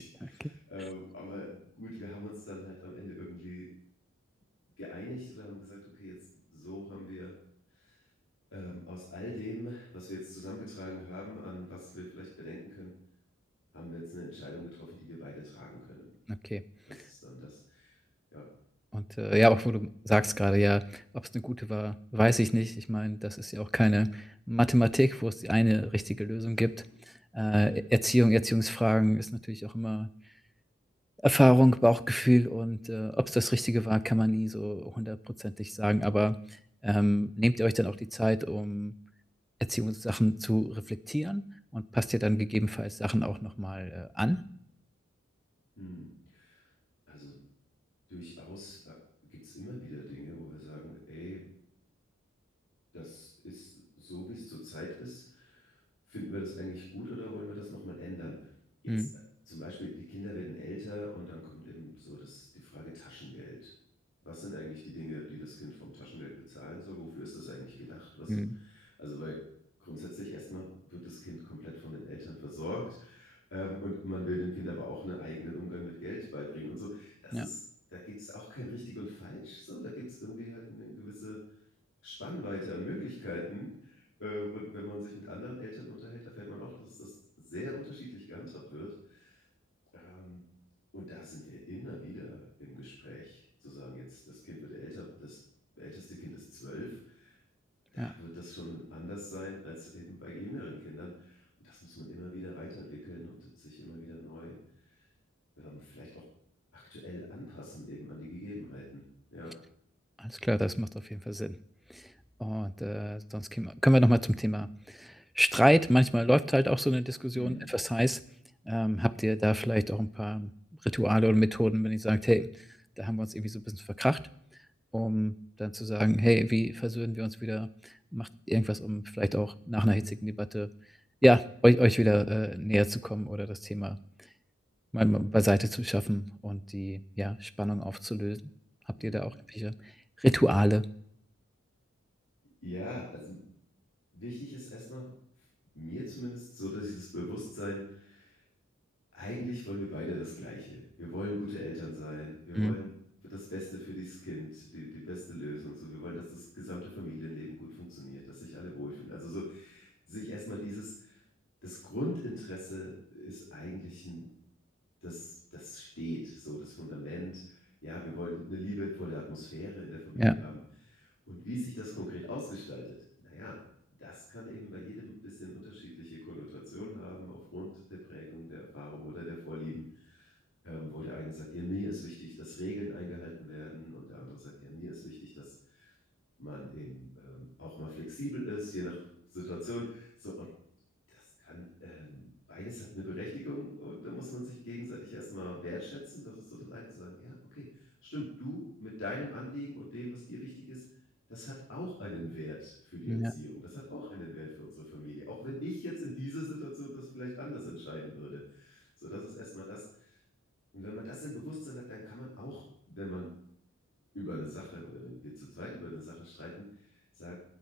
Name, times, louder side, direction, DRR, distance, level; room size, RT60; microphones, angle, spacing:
voice 1, 0.0-3.7 4.8-6.2 6.5-7.3 7.7-8.0 8.5-12.9 13.7-16.1 16.8-18.0 18.3-18.5 26.5-26.6 27.5-27.7 45.8-46.7 47.1-47.3 48.1-49.0 49.3-51.5 52.9-55.8 56.1-58.5 58.8-59.0 59.4-63.7 64.2-69.4 69.8-77.6 77.9-81.4 82.0-87.1 87.5-89.4 89.9-90.4 90.9-95.4 95.8-97.4 97.9-104.6 104.9-105.0 105.6-106.3 106.7-109.0 109.3-109.6 117.3-117.7 139.0-139.3 142.4-143.4 144.1-145.1 145.4-145.5 145.7-148.4 149.1-152.9 153.2-161.2 161.6-164.3 165.0-173.6 174.0-180.3 180.6-185.9 186.4-189.0 189.3-190.5 191.1-200.8 201.3-210.2 210.7-213.3 214.1-217.3, left 1 dB, 65° left, -8 dB, 4.5 m, -42 dB
voice 2, 16.3-16.6 18.9-21.0 21.3-26.7 27.3-30.1 31.2-36.4 36.8-38.9 39.7-41.4 41.7-44.4 58.9-59.1 68.3-68.5 77.3-77.5 98.0-98.1 110.2-111.6 112.4-114.7 115.0-118.2 118.7-120.5 120.8-122.5 123.0-124.2 124.9-125.3 125.6-127.7 128.1-130.7 131.2-134.0 134.9-138.4 139.0-139.7 140.2-140.8 152.6-152.7 170.2-170.3 203.1-203.3, equal, ahead, 15 dB, 0.4 m, -27 dB
16.5 x 9.0 x 5.6 m, 0.67 s
head